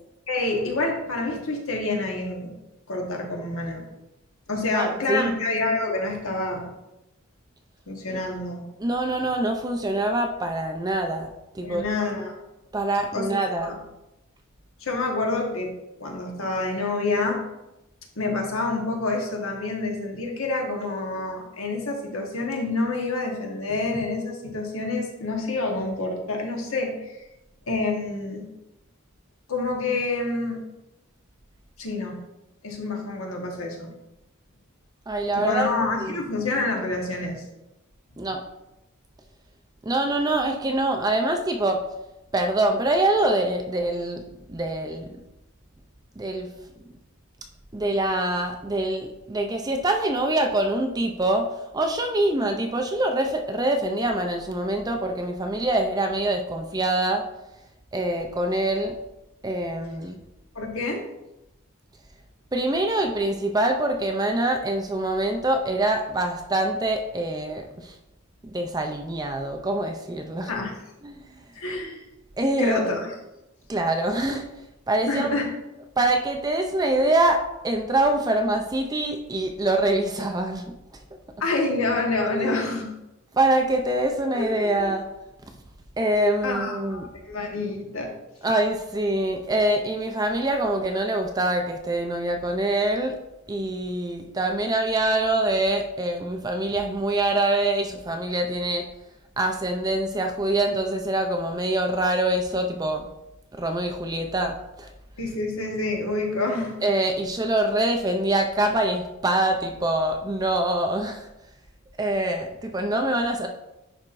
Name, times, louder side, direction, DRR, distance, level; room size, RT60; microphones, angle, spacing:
voice 1, 0.3-2.5 2.9-3.8 4.5-6.7 7.9-8.7 11.6-12.4 13.1-13.3 13.6-13.7 14.8-15.7 16.0-17.4 18.2-27.2 27.7-28.5 29.5-30.6 31.8-32.2 32.6-33.9 35.3-37.4 60.5-61.0 70.5-70.8 71.6-72.0 72.6-73.1 75.1-75.5 81.4-82.9 84.3-84.8 86.4-88.1 105.2-106.8, left 2 dB, 65° left, 1 dB, 1.2 m, -27 dB
voice 2, 4.7-5.3 8.1-8.2 8.8-11.3 11.5-11.8 12.7-13.8 35.1-35.7 36.0-36.2 38.2-38.4 39.8-41.8 42.3-44.2 44.5-45.2 46.2-46.5 47.7-51.5 51.7-57.3 57.9-58.9 59.4-60.2 62.5-67.9 68.4-70.5 71.0-71.1 72.4-72.9 73.7-74.5 74.9-75.3 76.0-80.8 82.3-82.6 83.3-85.0 86.0-87.1 88.4-93.2 93.5-98.9 99.4-103.1 103.5-104.9 106.8-111.3 112.0-113.5, right 1 dB, 15° right, 4 dB, 0.4 m, -24 dB
10.5 x 4.3 x 2.6 m, 0.93 s
head